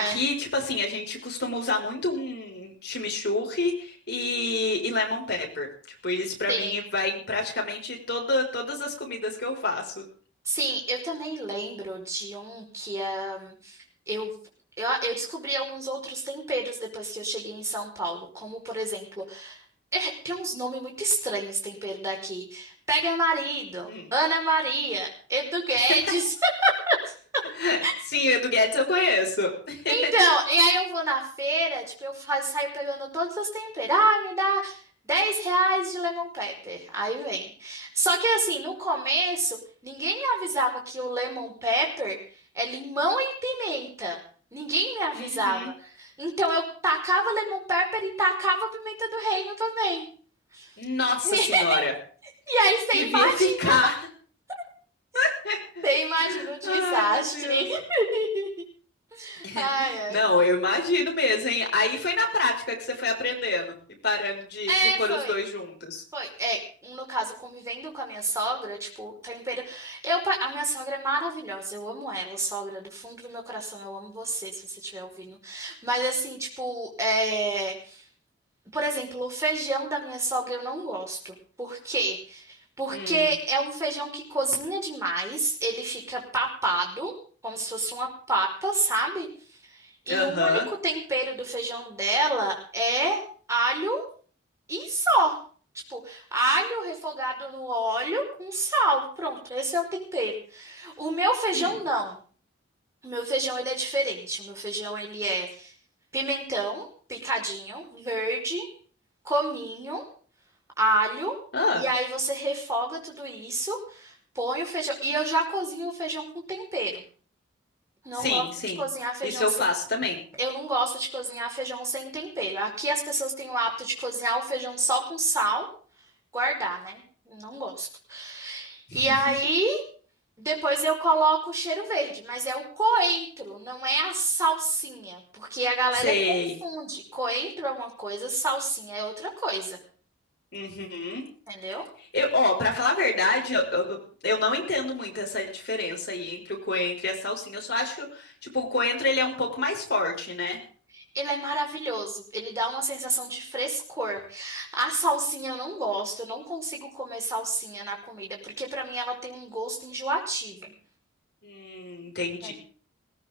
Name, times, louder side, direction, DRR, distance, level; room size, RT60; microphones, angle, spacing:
voice 1, 0.0-5.7 6.0-10.0 23.8-24.1 25.9-26.1 27.6-27.8 28.1-30.1 45.1-45.7 50.8-51.9 52.9-54.0 55.1-55.8 56.2-57.6 59.4-63.7 64.0-66.0 82.9-83.3 90.1-90.7 101.5-101.8 111.5-111.8 118.2-118.8 119.2-120.2 128.9-129.0 136.0-136.5 140.5-141.3 142.1-144.0 144.2-150.6 161.4-162.6, left 3 dB, 55° left, 1 dB, 6.2 m, -27 dB
voice 2, 10.4-13.8 14.1-14.3 14.8-19.6 19.9-27.4 27.8-27.9 29.9-34.8 35.0-39.6 39.8-42.2 42.5-44.2 44.5-50.1 50.5-50.7 51.2-51.8 52.5-53.8 55.8-58.5 59.1-60.2 64.7-65.4 66.1-78.0 78.7-87.1 87.4-89.3 89.7-93.2 93.5-94.0 94.7-95.4 95.9-102.2 103.0-105.7 106.1-108.7 109.2-110.0 110.8-111.3 111.7-117.0 118.0-118.5 118.8-119.7 120.4-125.7 126.3-129.8 130.4-136.3 136.6-139.8 141.5-141.8 150.9-160.7 162.4-162.6, right 2 dB, 15° right, 1 dB, 5.2 m, -28 dB
21.0 x 17.5 x 3.9 m, 0.42 s
head